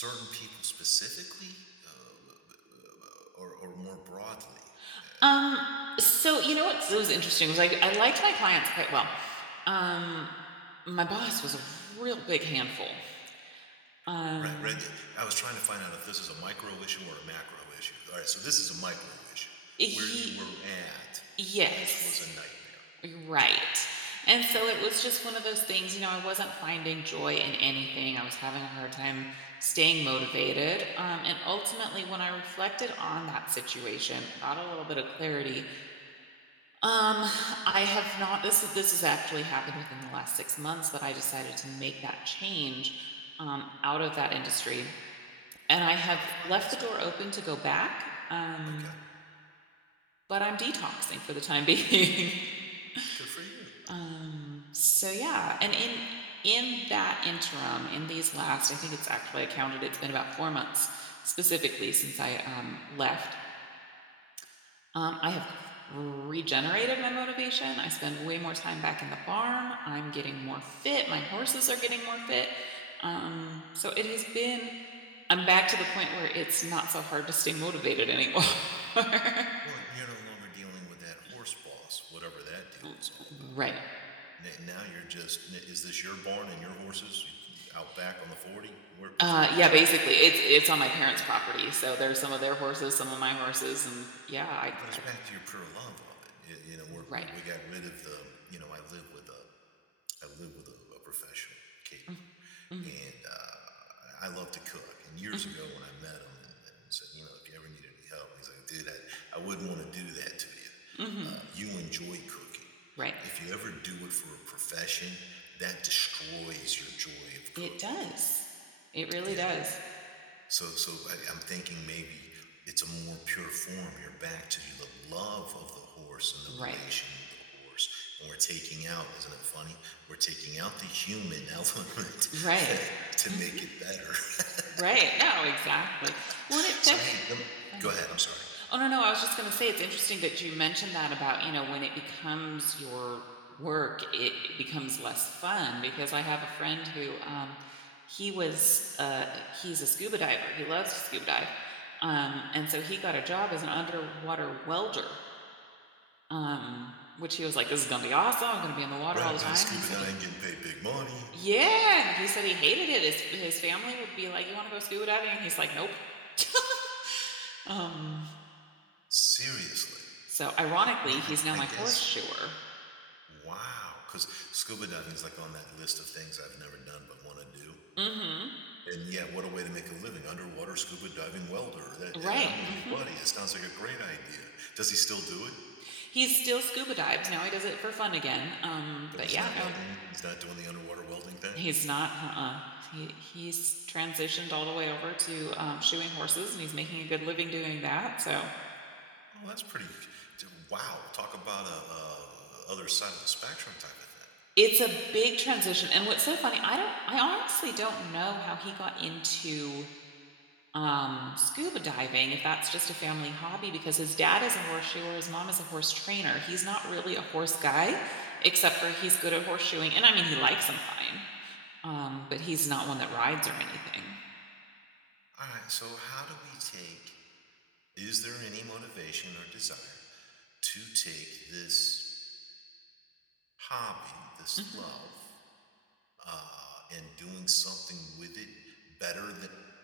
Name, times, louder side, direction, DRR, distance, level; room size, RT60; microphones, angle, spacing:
voice 1, 0.0-4.7 5.0-5.2 14.0-21.2 21.6-22.8 46.1-46.9 48.7-49.0 53.1-53.7 79.6-83.6 84.4-89.8 91.1-91.2 94.8-99.4 100.2-101.5 101.8-102.0 102.4-103.6 104.0-112.6 112.9-117.9 119.2-119.6 120.5-134.9 136.5-137.4 137.8-138.5 159.1-161.3 169.1-170.0 170.7-172.0 173.3-177.8 178.9-185.5 189.1-191.6 199.3-204.3 225.3-227.2 228.0-232.0 233.6-235.3 236.2-239.5, right 7 dB, 65° right, 7 dB, 1.0 m, -38 dB
voice 2, 4.8-5.6 6.0-10.3 10.9-13.2 13.4-13.7 14.1-14.6 19.8-20.3 21.4-22.2 23.0-35.9 36.8-44.9 45.7-46.2 46.4-48.9 50.3-52.3 52.9-53.4 53.9-56.0 56.4-63.3 64.9-65.4 65.9-74.7 75.3-79.5 81.2-81.4 82.8-82.9 83.5-83.8 87.9-88.1 89.2-94.7 97.1-97.2 102.1-102.2 102.7-102.9 105.3-105.5 111.0-111.4 113.0-113.1 117.6-118.4 118.9-119.7 126.6-126.7 132.3-132.7 133.3-133.4 134.8-136.1 136.5-137.0 138.7-143.2 143.6-155.1 156.3-156.9 157.2-159.8 161.4-165.9 166.4-168.3 170.3-172.6 178.0-178.5 182.1-183.0 185.8-189.7 191.6-198.5 204.6-209.9 210.7-224.2, right 4 dB, 25° right, 4 dB, 0.5 m, -30 dB
13.0 x 12.5 x 7.2 m, 2.5 s
head